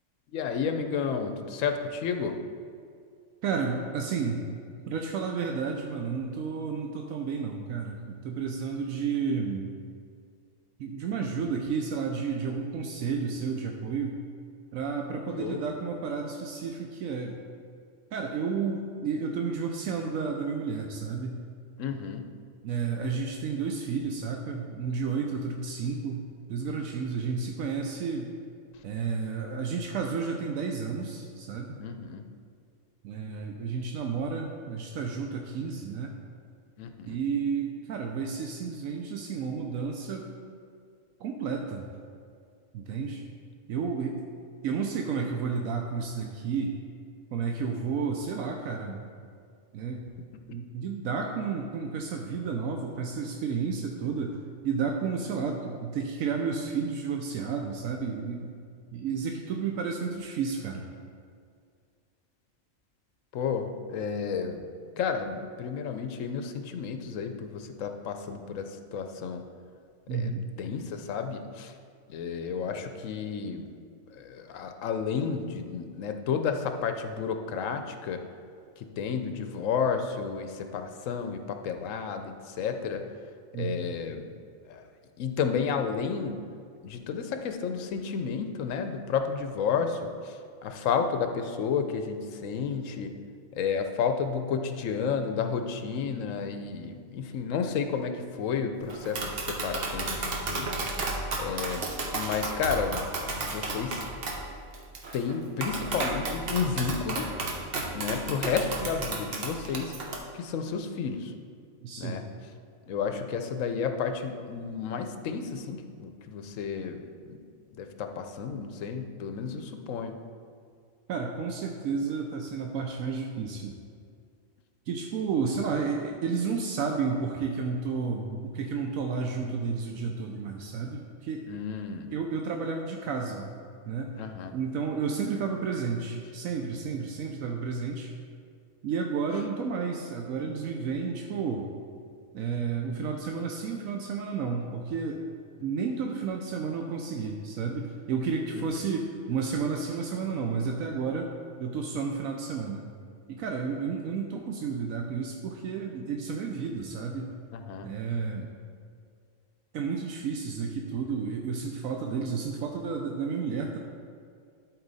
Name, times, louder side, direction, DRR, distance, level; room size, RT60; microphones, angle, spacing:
voice 1, 0.3-2.4 15.2-15.6 21.8-22.2 31.8-32.2 36.8-37.2 63.3-64.7 65.0-69.4 70.1-71.7 72.1-73.6 74.1-78.2 78.8-83.0 83.5-84.3 84.7-84.8 85.2-86.4 86.8-93.1 93.5-100.7 101.0-101.9 102.1-104.0 105.1-107.3 107.9-109.9 110.3-111.3 112.0-112.2 112.9-117.0 117.3-117.4 117.7-120.1 131.5-132.1 134.2-134.5 148.5-148.6 157.5-157.9, left 6 dB, 75° left, 7 dB, 1.0 m, -32 dB
voice 2, 3.4-4.4 4.9-9.7 10.8-14.2 14.7-17.4 18.1-21.4 22.6-28.3 28.8-31.7 33.0-36.1 37.0-40.3 41.2-41.9 42.7-43.2 43.7-44.2 44.6-46.8 47.3-49.0 49.7-50.1 50.5-54.4 54.6-58.5 58.9-60.9 70.1-70.5 83.5-83.7 111.8-112.2 121.1-123.8 124.9-131.5 132.1-133.5 133.9-134.2 134.5-138.1 138.8-141.7 142.3-145.2 145.6-151.3 151.6-152.9 153.3-157.3 157.8-158.5 159.7-163.8, right 5 dB, 80° right, 2 dB, 1.0 m, -31 dB
Tap, 98.9-110.2, right 3 dB, 50° right, 1.0 m, -33 dB
11.5 x 4.4 x 4.0 m, 2.2 s
omnidirectional pair, 1.4 m